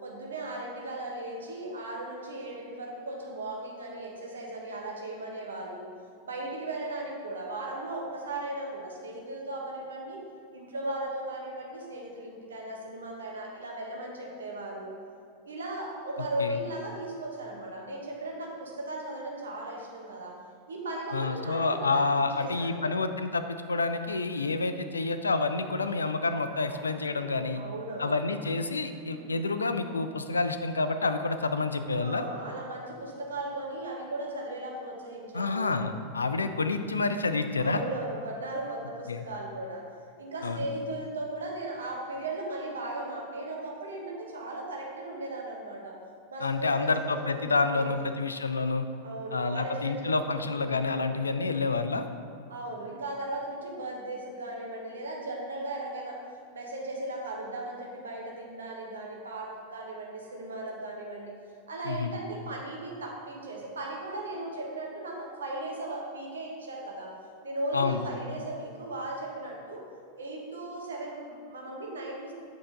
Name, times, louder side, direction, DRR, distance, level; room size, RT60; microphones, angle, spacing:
voice 1, 0.0-5.9 6.2-10.2 10.5-14.9 15.4-20.4 20.7-22.0 22.3-22.9 26.7-26.8 27.1-28.2 29.1-29.3 32.0-35.7 36.2-36.6 37.6-39.8 40.2-46.0 46.3-46.9 47.2-48.1 49.0-51.0 52.5-56.2 56.5-61.3 61.7-67.1 67.4-69.8 70.2-72.3, right 2 dB, 70° right, -1 dB, 1.2 m, -37 dB
voice 2, 21.1-27.6 28.0-32.3 35.3-37.8 39.1-39.2 40.4-40.7 46.4-48.9 49.3-52.1 61.9-62.1 67.7-68.0, left 3 dB, 75° left, 9 dB, 0.4 m, -28 dB
7.3 x 4.6 x 3.9 m, 2.3 s
figure-of-eight pair, 90°, 0 cm